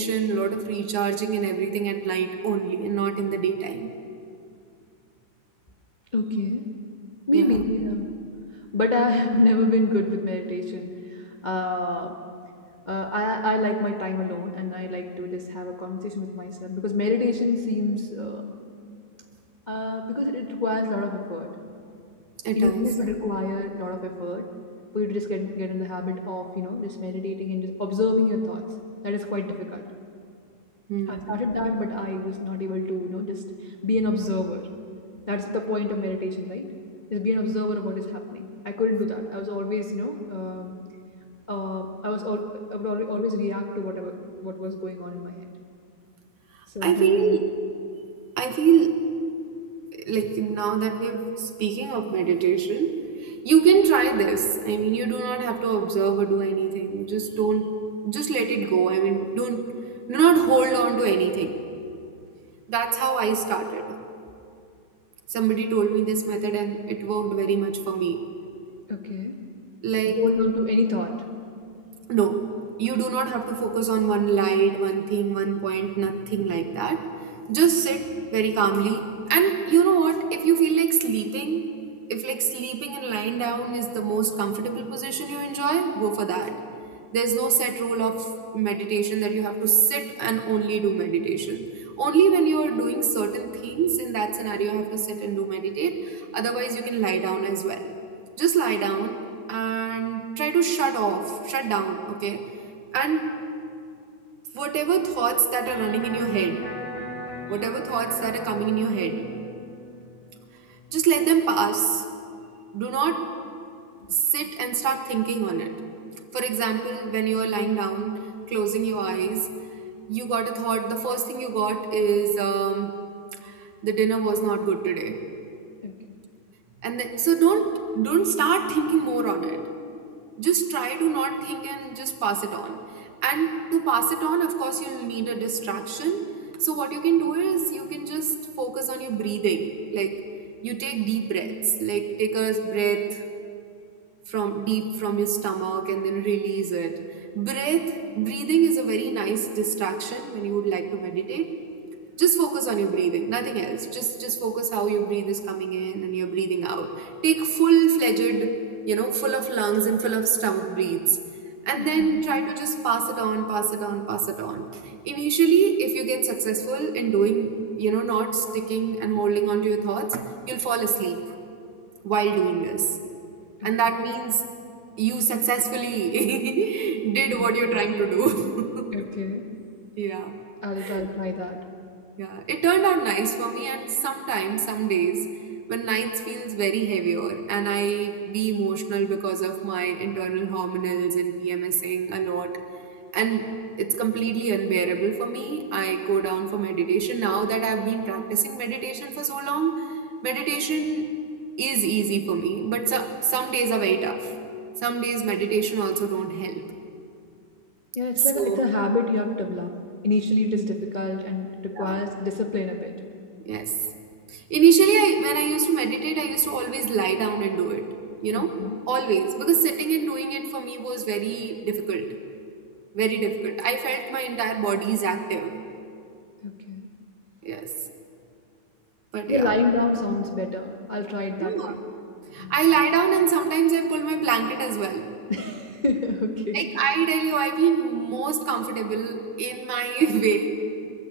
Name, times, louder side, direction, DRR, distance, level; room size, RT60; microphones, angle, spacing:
voice 1, 0.0-3.9 7.3-7.6 22.4-22.9 30.9-31.4 46.8-47.4 48.4-49.0 49.9-52.9 53.2-57.7 58.0-59.6 60.1-61.5 62.7-63.8 65.3-68.2 69.8-70.2 72.1-72.4 72.8-77.1 77.5-78.1 78.3-79.0 79.3-81.6 82.1-86.6 87.1-88.3 88.5-91.7 92.0-97.9 98.4-99.2 99.5-102.4 102.9-103.3 104.5-106.7 107.5-109.3 110.9-112.0 112.7-113.2 114.1-115.7 116.3-118.2 118.5-119.5 120.1-122.9 123.4-125.2 126.8-129.6 130.4-136.3 136.6-140.2 140.6-143.2 144.3-147.0 147.3-151.5 152.2-158.5 158.9-161.2 161.7-171.2 172.0-172.9 173.6-174.4 175.0-178.9 180.0-180.3 180.8-181.1 182.2-185.2 185.7-192.5 193.1-193.5 193.8-201.1 201.6-204.3 204.8-206.6 208.3-208.6 211.7-212.0 213.5-213.7 214.3-217.8 218.2-218.5 218.9-222.1 222.9-225.5 227.4-227.7 229.1-229.5 231.4-231.8 232.3-235.1 236.5-240.5, right 7 dB, 80° right, 6 dB, 3.1 m, -24 dB
voice 2, 6.1-6.7 7.3-8.1 8.7-12.1 12.9-18.4 19.7-21.5 22.5-24.5 24.9-28.6 29.0-29.8 31.1-34.7 35.3-36.7 37.1-40.7 41.5-45.3 46.7-47.4 68.9-69.4 70.2-71.1 125.8-125.9 161.8-162.1 173.6-173.7 177.4-177.5 178.9-179.4 180.6-181.6 207.9-209.7 210.0-212.9 218.3-218.8 226.4-226.9 229.3-231.8 232.4-232.5 235.3-236.6, left 2 dB, 45° left, 2 dB, 0.5 m, -26 dB
Electric guitar, 105.6-111.7, equal, 10° left, 3.1 m, -38 dB
23.0 x 23.0 x 8.3 m, 2.4 s
omnidirectional pair, 3.5 m